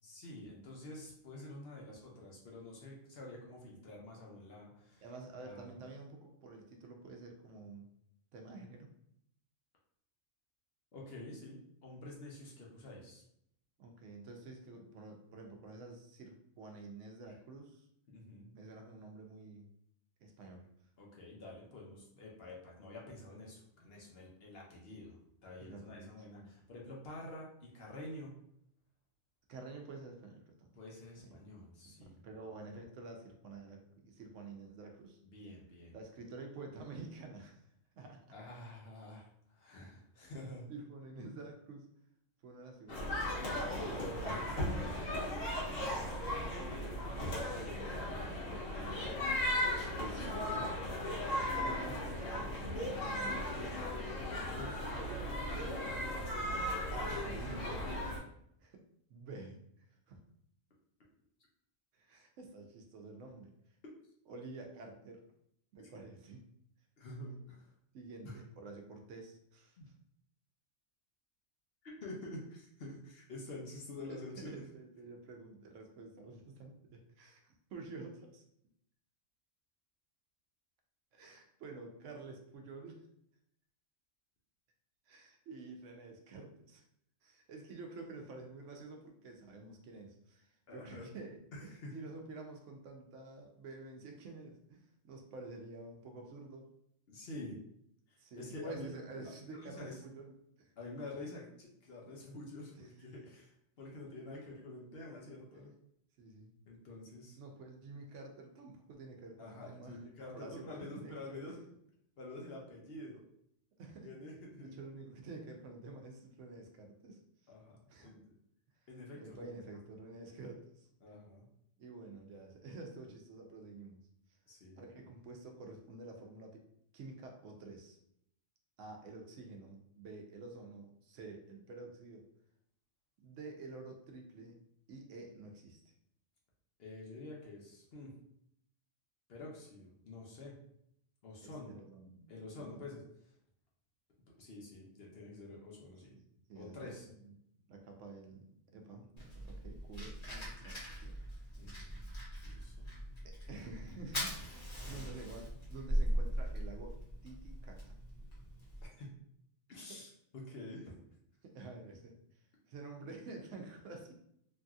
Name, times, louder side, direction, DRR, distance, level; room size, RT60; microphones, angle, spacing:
voice 1, 0.0-5.0 5.4-5.8 10.9-13.2 18.1-18.6 21.0-28.3 30.8-32.2 35.2-35.9 38.3-40.7 45.3-46.9 50.1-50.6 54.5-54.9 57.4-57.5 67.0-67.7 68.2-68.4 69.8-69.9 71.8-74.7 90.7-91.1 91.5-92.0 97.1-97.6 98.1-99.1 99.5-100.0 100.8-105.8 106.7-107.4 109.4-111.6 112.2-113.2 114.0-114.8 117.5-118.2 118.9-119.5 121.0-121.5 124.5-125.1 136.8-138.1 139.3-140.6 141.2-141.8 142.3-143.0 144.4-146.2 146.6-147.1 151.6-152.0 152.4-152.9 154.8-155.0 158.8-159.1 159.7-161.0, left 2 dB, 55° left, -2 dB, 0.9 m, -48 dB
voice 2, 5.0-7.9 8.3-8.9 13.8-17.9 18.5-19.7 20.2-20.7 23.3-23.5 25.6-26.1 26.4-26.5 29.5-30.7 31.2-31.4 31.8-35.2 35.9-37.7 38.0-38.2 40.2-40.3 40.7-41.9 42.4-45.3 47.9-49.2 49.9-50.7 51.5-54.0 55.6-55.8 56.9-58.2 58.6-58.8 59.1-59.6 60.1-60.2 61.9-63.5 64.3-65.2 65.7-66.4 67.9-69.8 74.1-78.4 81.1-83.1 85.1-86.8 87.2-96.7 98.2-100.7 106.2-106.5 107.3-110.0 110.3-111.5 113.8-114.1 114.6-117.2 117.9-118.1 119.1-120.9 121.8-124.0 124.8-126.7 126.9-128.0 128.8-132.3 133.2-134.6 134.9-135.8 141.4-142.3 142.6-142.8 146.1-146.9 147.2-147.3 147.7-148.4 148.7-151.3 151.8-152.0 153.2-157.0 157.2-158.0 159.9-160.0 161.4-164.1, right 3 dB, 80° right, 3 dB, 0.9 m, -50 dB
sound 1, 42.9-58.2, left 1 dB, 85° left, 1.3 m, -37 dB
Fire, 149.2-158.9, equal, 35° left, 1.0 m, -40 dB
3.0 x 2.6 x 2.3 m, 0.72 s
omnidirectional pair, 1.3 m